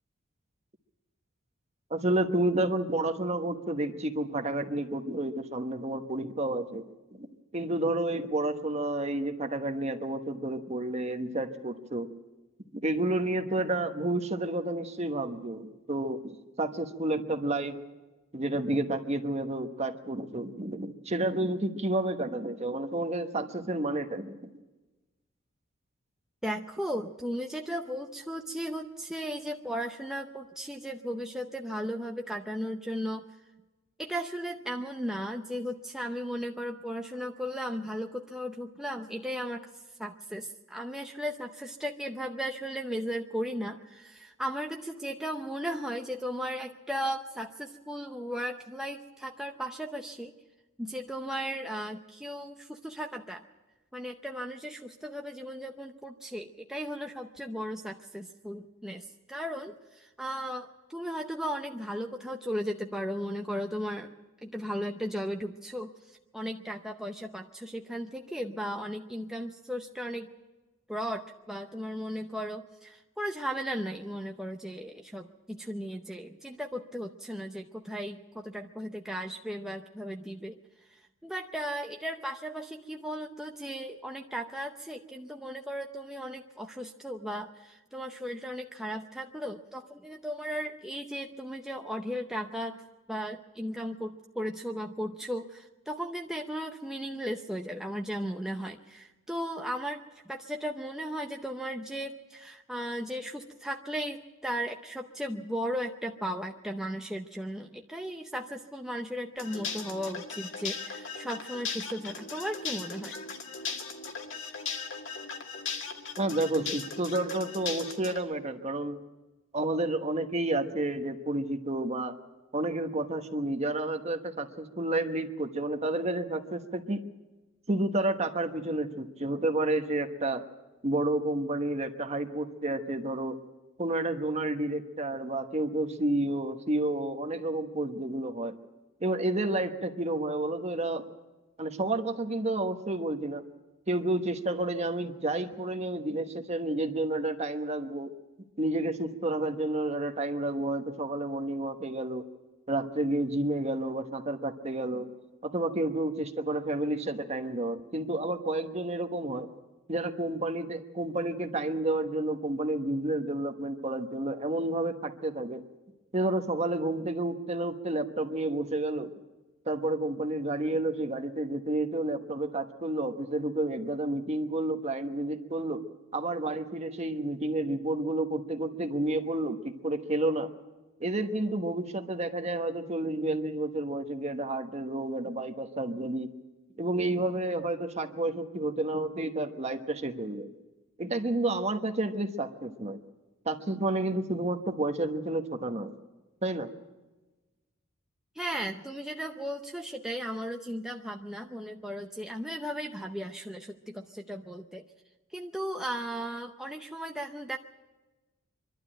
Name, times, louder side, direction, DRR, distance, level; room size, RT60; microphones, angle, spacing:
voice 1, 1.9-6.8 7.2-12.1 12.7-17.8 18.3-24.5 116.2-119.0 119.5-122.2 122.5-127.0 127.7-130.4 130.8-133.4 133.8-138.6 139.0-141.1 141.6-143.4 143.9-148.1 148.6-152.3 152.7-155.1 155.4-159.5 159.9-165.6 166.1-169.1 169.7-175.8 176.1-180.5 181.0-186.3 186.8-190.5 191.0-193.0 193.4-195.9 196.4-196.7, right 2 dB, 30° right, 7 dB, 1.1 m, -30 dB
voice 2, 26.4-33.2 34.0-39.7 40.0-50.3 50.8-53.4 53.9-64.1 64.4-65.9 66.3-70.3 70.9-80.6 81.2-92.8 93.1-113.2 198.4-204.8 205.3-207.6, equal, 5° right, 2 dB, 0.7 m, -36 dB
sound 1, 109.4-118.2, left 5 dB, 65° left, 2.1 m, -38 dB
25.0 x 12.0 x 9.0 m, 1.2 s
head